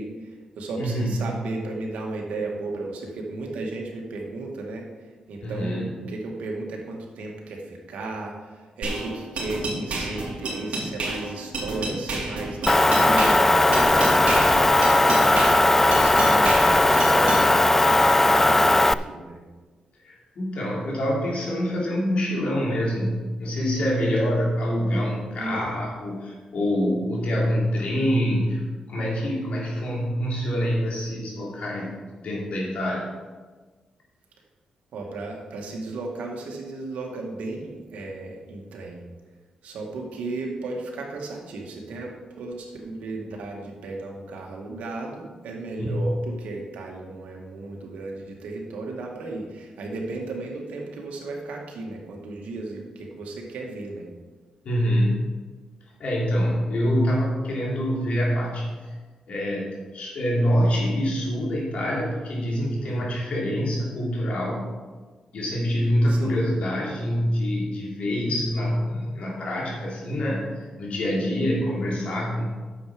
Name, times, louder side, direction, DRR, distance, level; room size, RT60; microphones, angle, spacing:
voice 1, 0.0-19.4 25.4-25.6 34.9-39.0 39.6-54.1 62.8-63.1 66.1-66.5, right 2 dB, 90° right, 0 dB, 1.8 m, -35 dB
voice 2, 0.8-1.3 5.4-6.0 20.0-33.1 45.8-46.1 54.6-55.3 56.0-58.9 59.3-64.7 65.3-72.4, equal, 65° left, -3 dB, 3.2 m, -25 dB
sound 1, 8.8-17.4, right 2 dB, 65° right, 2.9 m, -30 dB
Motor vehicle (road) / Engine, 12.7-18.9, left 2 dB, 15° left, 0.3 m, -18 dB
9.5 x 7.4 x 5.1 m, 1.4 s
cardioid pair, 80°, 2 cm